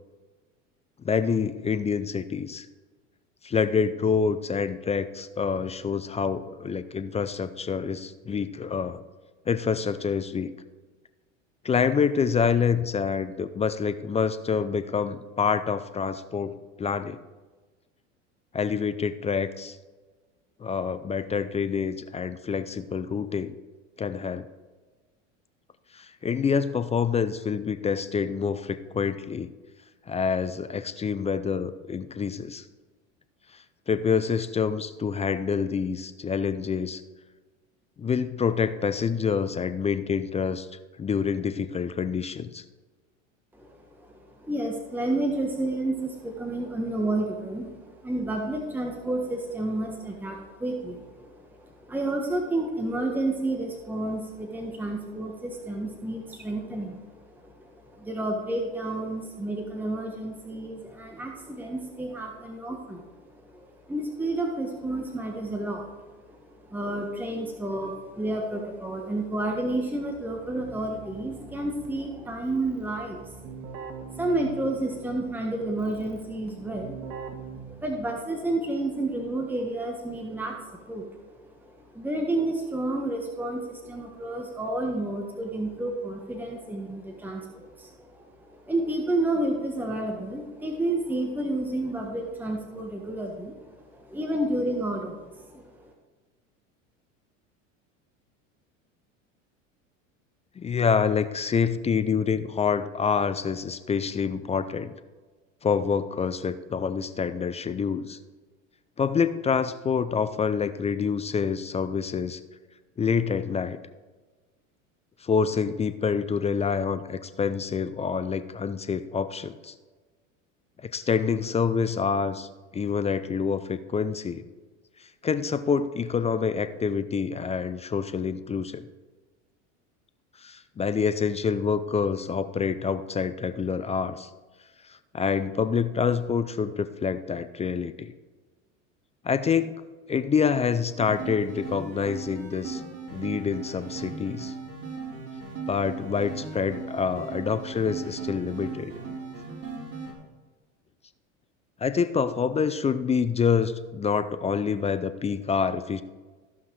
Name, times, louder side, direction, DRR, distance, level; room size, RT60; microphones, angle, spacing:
voice 1, 1.0-2.7 3.4-9.0 9.5-10.5 11.6-17.2 18.5-19.8 20.6-23.5 24.0-24.5 25.9-29.5 30.1-32.6 33.9-37.0 38.0-40.7 41.0-42.6 100.6-104.9 105.6-108.2 109.0-112.4 113.0-113.8 115.2-119.7 120.8-122.5 122.7-124.4 125.2-128.8 130.4-134.3 134.8-138.1 139.2-139.8 140.1-142.8 143.1-144.5 145.7-148.9 151.8-156.0, left 6 dB, 15° left, 12 dB, 0.4 m, -27 dB
voice 2, 43.6-95.9, right 1 dB, 5° right, 1 dB, 1.4 m, -31 dB
Keyboard (musical), 70.0-78.3, right 5 dB, 60° right, 1.5 m, -44 dB
sound 1, 141.0-150.1, right 4 dB, 40° right, 3.8 m, -37 dB
15.0 x 5.8 x 4.7 m, 1.3 s
hypercardioid pair, 85°, 39 cm